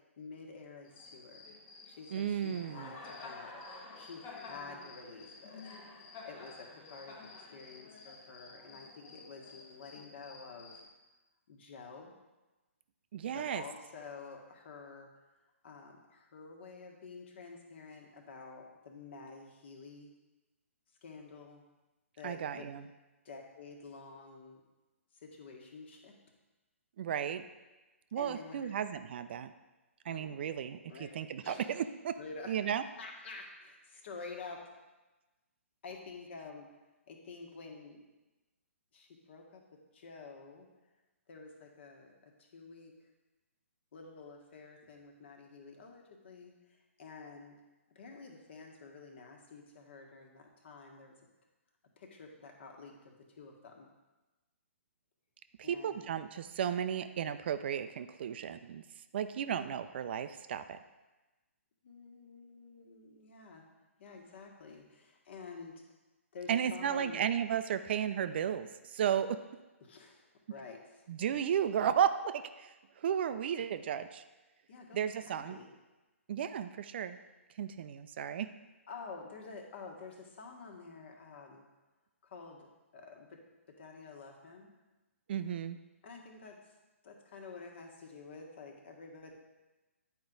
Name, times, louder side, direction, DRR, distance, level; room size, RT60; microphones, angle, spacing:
voice 1, 0.2-1.5 1.8-5.6 6.2-10.8 11.5-12.1 13.3-15.1 15.6-20.1 21.0-21.6 22.2-22.7 23.2-24.6 25.1-26.1 28.2-28.9 30.0-30.4 30.9-31.6 32.2-34.6 35.8-36.7 37.1-38.0 38.9-40.7 41.3-42.9 43.9-47.5 47.9-51.2 52.0-53.9 55.6-56.0 61.8-63.6 64.0-65.8 66.3-67.2 69.8-71.0 74.7-75.7 78.9-81.6 82.2-82.7 82.9-83.4 83.8-84.7 86.0-86.6 87.0-89.4, left 4 dB, 50° left, 2 dB, 1.4 m, -49 dB
Cricket, 0.8-10.9, left 3 dB, 30° left, 1.2 m, -51 dB
voice 2, 2.1-2.9 13.1-13.6 22.2-22.9 27.0-27.4 28.1-29.5 30.0-32.1 32.5-32.8 55.6-58.8 59.1-60.8 66.5-69.4 71.1-74.2 74.9-75.6 76.3-77.2 77.6-78.5 85.3-85.8, right 9 dB, 50° right, 11 dB, 0.4 m, -34 dB
9.4 x 4.7 x 3.9 m, 1.1 s
figure-of-eight pair, 130°, 8 cm